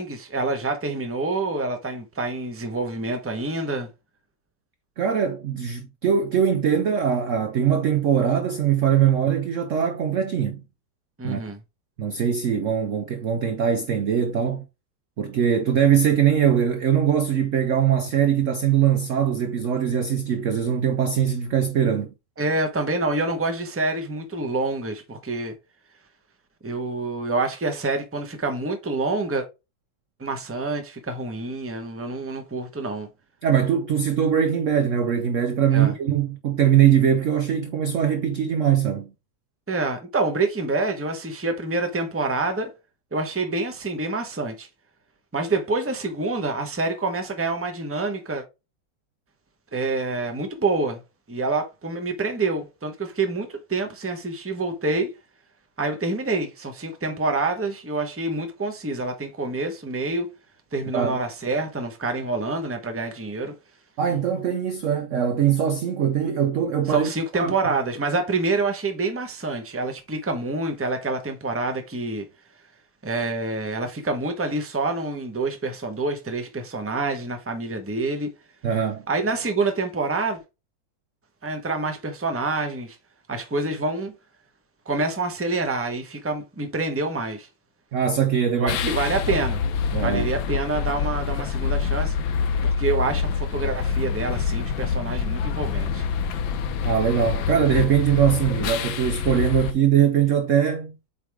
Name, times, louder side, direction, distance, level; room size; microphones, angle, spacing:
voice 1, 0.0-3.9 11.2-11.6 22.4-25.5 26.6-29.5 30.2-33.1 35.7-35.9 39.7-42.7 43.1-44.7 45.3-48.4 49.7-51.0 51.3-55.1 55.8-60.3 60.7-63.5 66.9-72.3 73.0-78.3 79.1-80.4 81.4-83.0 83.3-84.1 84.9-87.5 88.6-89.6 90.0-92.2 92.6-96.0, right 3 dB, 10° right, 0.7 m, -27 dB
voice 2, 5.0-10.6 11.2-11.4 12.0-14.7 15.2-22.1 33.4-39.1 60.9-61.2 64.0-67.5 78.6-79.1 87.9-88.9 89.9-90.3 96.8-101.0, right 8 dB, 75° right, 0.7 m, -22 dB
sound 1, 88.7-99.7, left 6 dB, 75° left, 1.5 m, -26 dB
8.2 x 3.3 x 3.5 m
omnidirectional pair, 2.2 m